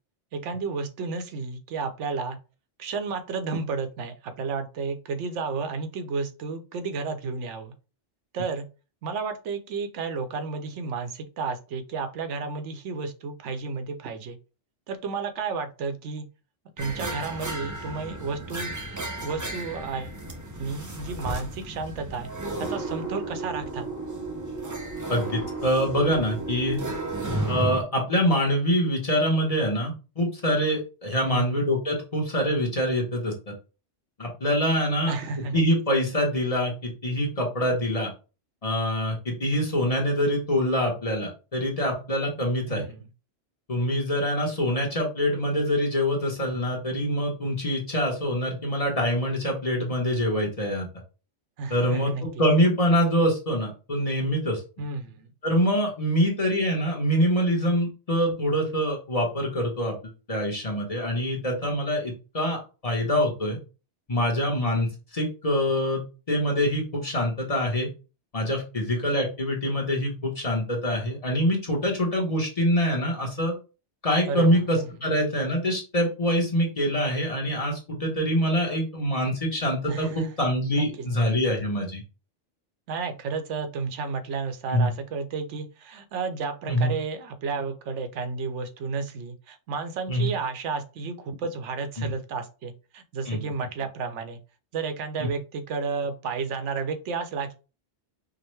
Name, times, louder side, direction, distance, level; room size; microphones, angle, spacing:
voice 1, 0.3-2.4 2.8-7.7 8.3-8.6 9.0-14.4 14.9-16.2 16.8-18.8 19.2-20.2 20.6-22.3 22.6-23.9 31.3-31.6 35.0-35.6 42.7-43.0 51.6-52.2 54.8-55.3 74.3-74.9 79.9-80.3 80.7-81.2 82.9-94.4 94.7-97.5, right 4 dB, 75° right, 0.9 m, -32 dB
sound 1, 16.8-27.8, right 2 dB, 25° right, 0.4 m, -33 dB
voice 2, 25.1-26.8 27.4-33.3 34.2-38.1 38.6-42.8 43.7-50.9 51.7-54.6 55.4-63.6 64.1-67.9 68.3-73.5 74.0-82.0 84.7-84.9 86.7-86.9 90.1-90.3 92.0-92.1 93.3-93.4 95.2-95.3, equal, 35° left, 1.0 m, -25 dB
4.9 x 2.1 x 3.1 m
omnidirectional pair, 1.2 m